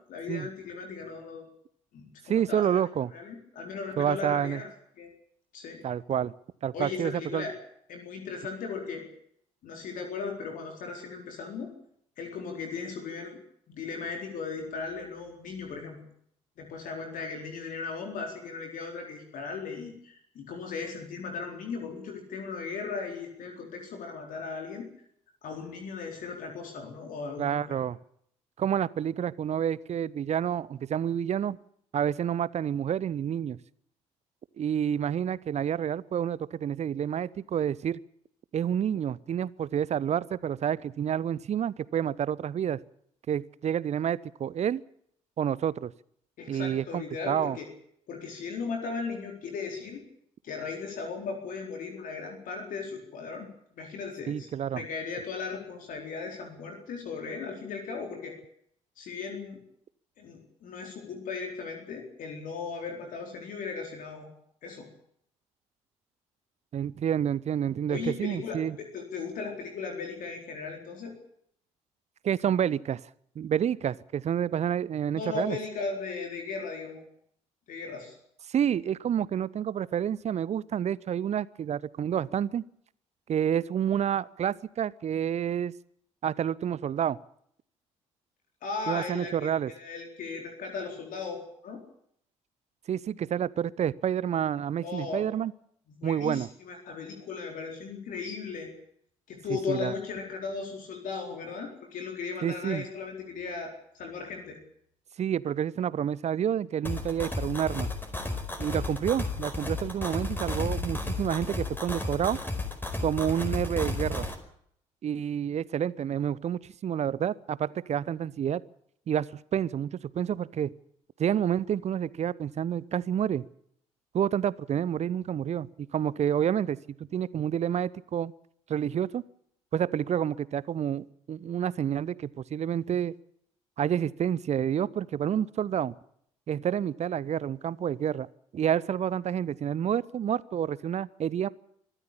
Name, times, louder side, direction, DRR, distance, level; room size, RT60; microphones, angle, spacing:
voice 1, 0.0-1.4 1.9-2.8 3.1-4.7 5.0-5.1 5.5-5.8 6.7-7.5 7.9-9.1 9.6-11.7 12.2-13.4 13.7-16.0 16.6-24.9 25.4-27.7 46.4-47.7 48.1-50.0 50.4-53.5 53.8-58.4 59.0-59.6 60.2-64.3 64.6-64.9 67.9-71.2 75.2-77.0 77.7-78.2 88.6-91.8 94.8-95.3 96.0-98.7 99.3-104.6, left 5 dB, 55° left, 3 dB, 4.2 m, -37 dB
voice 2, 2.3-3.1 4.0-4.6 5.8-6.3 6.6-7.5 27.4-28.0 28.6-31.6 31.9-33.6 34.6-38.0 38.5-42.8 43.3-44.8 45.4-45.9 46.5-47.6 54.3-54.8 66.7-68.7 72.2-73.0 73.4-75.6 78.5-82.6 83.3-85.7 86.2-87.2 88.9-89.7 92.9-95.5 96.0-96.5 99.7-99.9 102.4-102.8 105.2-107.9 108.6-112.4 113.0-114.3 115.0-118.6 119.1-120.7 121.2-123.4 124.1-125.7 125.9-126.8 127.1-128.3 128.7-129.2 129.7-133.1 133.8-135.9 136.5-138.3 138.5-141.5, right 9 dB, 40° right, 21 dB, 0.9 m, -29 dB
sound 1, 106.8-114.3, left 2 dB, 10° left, 4.8 m, -33 dB
25.0 x 14.0 x 8.6 m, 0.69 s
figure-of-eight pair, 45°, 17 cm